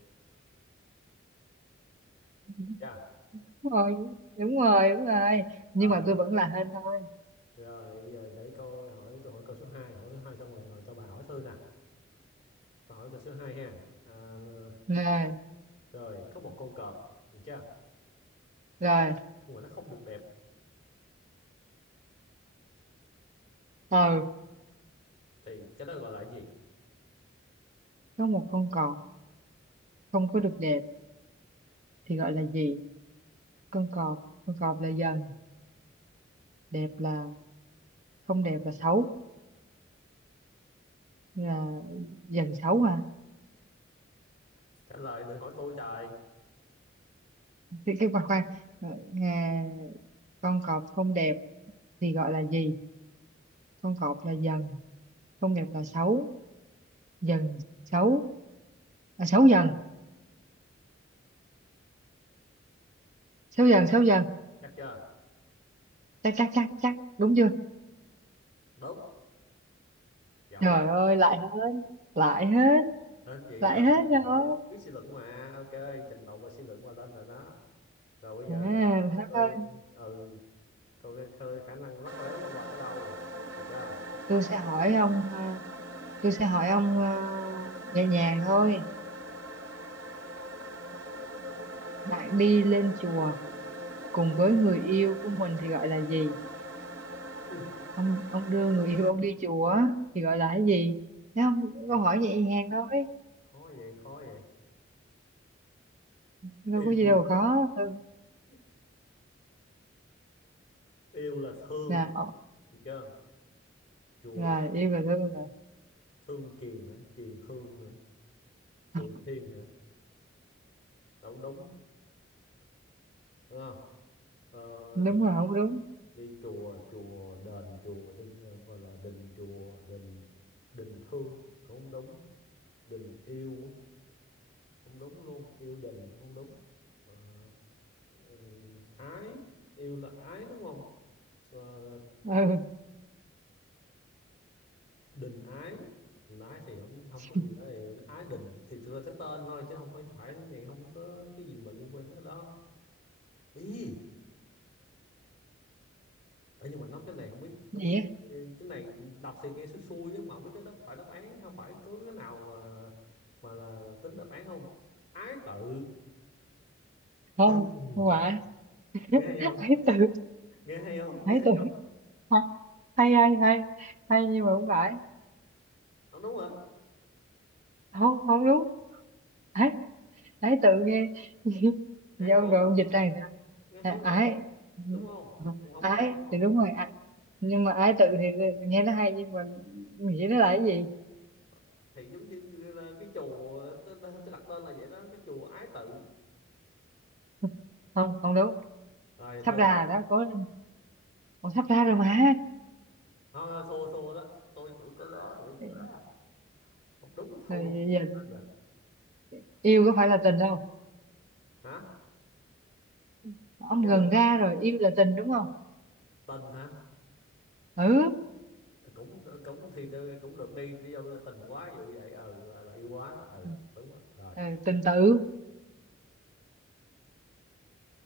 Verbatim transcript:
Yeah. Đúng rồi, đúng rồi, đúng rồi, nhưng mà tôi vẫn là hên thôi. Rồi bây giờ để câu hỏi tôi hỏi câu số hai, hỏi câu số hai xong rồi, rồi cho bà hỏi Thư nè. Câu hỏi câu số hai ha. À, Rồi, rồi có một con cọp, được chưa? rồi, Nhưng mà nó không được đẹp. ừ, Thì cái đó gọi là cái gì? có một con cọp không có được đẹp thì gọi là gì? Con cọp, con cọp là dần, đẹp là không đẹp là xấu, là dần xấu à? Trả lời đừng hỏi tôi trời. Thì cái khoan khoan, à, con cọp không đẹp thì gọi là gì? Con cọp là dần, không đẹp là xấu, dần xấu, à, xấu dần, xấu dần, xấu dần. Chắc chưa? Chắc chắc chắc chắc đúng chưa? Đúng. Giỏi. Trời ơi, lại hết, lại hết, Hên gì? lại hết rồi. Biết suy luận mà. Ok, trình độ và suy luận qua lên rồi đó. Rồi bây giờ À, hết tôi, ơi, ừ, tôi tôi khả năng lắc léo nó ở đâu? Được chưa? tôi sẽ hỏi ông, à, tôi sẽ hỏi ông à, nhẹ nhàng thôi. Bạn đi lên chùa cùng với người yêu của mình thì gọi là gì? Ông ông đưa người yêu ông đi chùa á, thì gọi là cái gì? Thấy không? Câu hỏi nhẹ nhàng thôi, Khó vậy, khó vậy. đâu có gì đâu Yêu, khó. Ừ. yêu là thương, Là ờ, được chưa? Chùa là yêu là thương rồi. thương kiền nữa, kiền thương nữa, kiền thiên nữa. Đúng đúng, đúng không? Ờ, Đúng rồi, không đúng. đi chùa, chùa đền chùa đi, gọi là đình chùa, đình đình thương cũng không đúng, đình yêu không đúng luôn, yêu đình không đúng. Ờ, ừ, ái, yêu là ái đúng không? Ờ, Ừ. đình ái, đình ái thì không không có gì đó, thì ái đình thì thực ra cái tên thôi chứ không phải phải cái này, không có cái gì mà liên quan tới cái đó. Ý, Ê, nhưng mà nói cái này không biết không biết Gì á? cái này đọc thì nghe xui xui chứ mà không biết cái đó phải đáp án, không phải có cái nào mà mà là tính đáp án không? Ái tự. Không, không phải. Nghe hay không? Hãy tự, Nghe hay không? Nghe hãy tự. hay không? Hay hay hay hay, nhưng mà không phải. Không đúng rồi. Không, không đúng. Hãy, hãy tự nghe. Hay Giao rồi không? ông dịch ra làm sao? Nghe À, hay ái, mà, đúng không? Không đúng ái thì đúng rồi. À, nhưng mà ái tự thì nghe nó hay, nhưng mà nghĩ nó là cái gì? thì giống như là cái chùa tôi, tôi đặt tên là vậy đó, cái chùa ái tự. Không, không đúng. Rồi Sắp thua đó. ra đó, có, còn sắp ra rồi mà. Thôi thua thua đó, tôi nghĩ cái đó tôi nghĩ cái đó không đúng, Rồi thua. giờ, yêu có phải là tình đâu? Hả? Ông Yêu là gần ra rồi, yêu là tình đúng không? tình hả? Ừ. Cũng cũng thì cũng được đi, đi đâu là tình quá vậy vậy, ừ là, là yêu quá, ừ đúng rồi. Rồi. Ừ, tình tự.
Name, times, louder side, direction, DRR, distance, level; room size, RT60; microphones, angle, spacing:
voice 1, 3.6-5.5 5.7-7.1 14.9-15.4 18.8-19.2 23.9-24.3 28.2-29.0 30.1-30.8 32.1-32.8 33.7-34.2 34.5-35.3 36.7-37.4 38.3-39.1 41.4-43.0 47.9-48.5 48.8-50.0 50.4-51.4 52.0-52.8 53.8-54.8 55.4-56.3 57.2-57.6 57.9-58.2 59.2-59.7 63.6-64.3 66.2-67.6 70.6-71.8 72.2-72.9 73.6-74.6 78.5-79.6 84.3-85.6 86.2-88.8 92.0-93.4 94.1-96.4 98.0-101.0 101.3-103.1 106.4-108.0 111.9-112.3 114.4-115.5 125.0-125.8 142.2-142.7 147.3-147.4 157.7-158.1 167.4-167.7 168.0-168.4 168.9-170.1 171.3-171.7 172.3-172.5 173.0-175.0 177.9-178.8 179.5-179.8 180.4-181.8 182.2-183.3 183.8-184.4 184.8-185.1 185.4-185.5 185.8-186.9 187.4-190.9 197.4-197.6 197.9-198.6 199.5-200.5 201.4-202.4 207.5-208.3 209.3-210.6 213.2-213.3 213.6-215.5 217.8-218.2 223.4-223.6 224.4-225.3, right 2 dB, 40° right, 8 dB, 1.0 m, -25 dB
voice 2, 7.6-11.6 12.9-13.8 14.1-14.8 15.9-17.0 17.3-17.7 19.5-20.2 25.4-26.5 44.9-46.2 63.6-63.7 64.6-65.0 68.8-69.1 70.5-70.8 73.3-77.5 78.2-78.8 79.1-80.4 81.0-83.2 83.6-84.0 84.3-84.5 84.8-84.9 97.5-97.7 101.9-102.0 103.5-104.4 106.7-107.2 108.5-108.6 111.1-112.1 112.7-113.1 114.2-114.6 114.8-115.0 116.2-118.0 118.9-119.7 121.2-121.7 123.5-123.8 124.5-125.2 126.1-130.3 130.7-132.2 132.9-133.8 134.8-136.5 137.1-137.5 138.2-139.4 139.8-140.9 141.5-142.0 145.1-145.9 146.3-152.5 153.5-154.0 156.6-162.9 163.4-164.7 165.1-165.9 167.4-168.1 169.2-169.6 170.7-171.7 176.1-176.6 182.2-182.6 183.7-184.3 184.9-185.3 185.6-186.7 191.9-196.1 199.2-199.7 203.3-206.0 207.0-207.7 208.1-208.4 211.6-211.9 213.8-214.3 216.3-216.8 218.8-224.4, left 2 dB, 30° left, 1 dB, 4.1 m, -43 dB
sound 1, 82.0-99.1, equal, 90° right, 3.2 m, -41 dB
25.0 x 22.0 x 6.8 m, 1.1 s
head